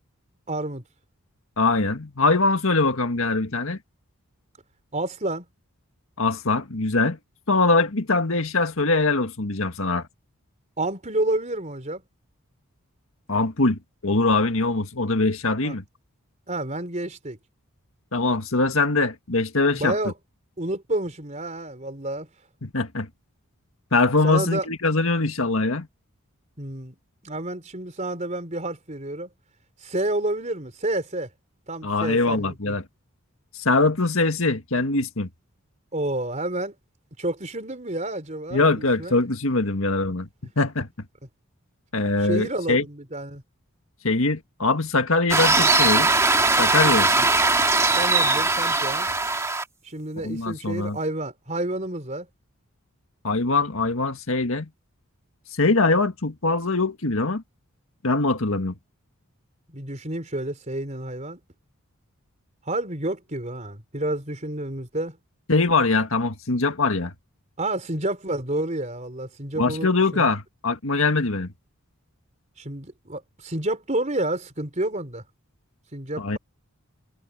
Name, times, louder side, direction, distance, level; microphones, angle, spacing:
voice 1, 0.5-0.8 4.9-5.5 10.8-12.0 15.6-15.8 16.5-17.4 19.8-20.1 20.6-22.3 24.2-24.7 26.6-27.0 27.2-29.3 29.8-31.3 31.7-32.8 35.9-36.7 37.2-39.2 42.2-43.4 48.0-49.1 49.8-52.3 59.7-61.4 62.7-65.2 67.6-70.3 72.6-75.2 75.9-76.4, right 1 dB, 30° right, 3.9 m, -29 dB
voice 2, 1.6-3.8 6.2-7.2 7.5-10.0 13.3-15.8 18.1-19.9 22.6-23.1 23.9-25.9 31.8-32.8 33.6-35.3 38.5-40.3 40.6-40.9 41.9-42.9 44.0-46.1 46.6-47.3 50.2-51.0 53.2-54.7 55.6-57.4 58.0-58.7 65.5-67.1 69.6-71.5 76.2-76.4, left 3 dB, 65° left, 1.8 m, -22 dB
sound 1, 45.3-49.6, right 3 dB, 15° right, 2.0 m, -20 dB
head